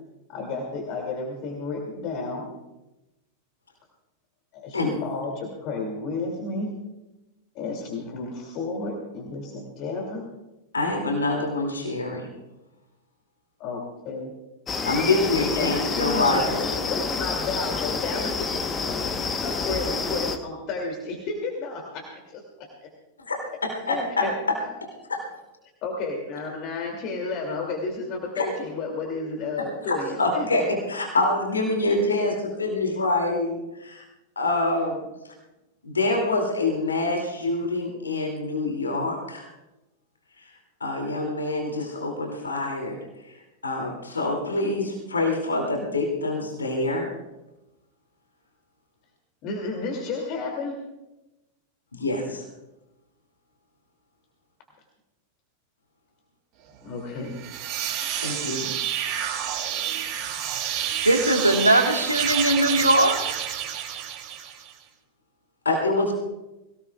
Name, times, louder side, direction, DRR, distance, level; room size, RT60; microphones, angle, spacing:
voice 1, 0.3-2.5 4.5-6.7 7.5-10.3 13.6-14.3 15.6-18.5 18.8-19.1 19.4-22.7 23.9-24.3 25.8-30.7 49.4-50.8 56.8-57.4, left 3 dB, 40° left, 1 dB, 2.6 m, -32 dB
voice 2, 10.7-12.2 14.8-16.4 23.3-24.0 25.1-25.2 29.9-34.0 34.4-35.0 35.8-39.4 40.8-43.0 43.6-47.1 51.9-52.4 58.2-58.7 65.6-66.1, left 2 dB, 75° left, 1 dB, 2.6 m, -25 dB
sound 1, 14.7-20.4, left 4 dB, 20° left, 1.1 m, -28 dB
sound 2, 57.3-64.7, right 10 dB, 40° right, 2.0 m, -29 dB
voice 3, 61.0-63.2, right 1 dB, 85° right, 3 dB, 1.6 m, -20 dB
23.0 x 17.5 x 2.4 m, 0.99 s
figure-of-eight pair, 90°, 0 cm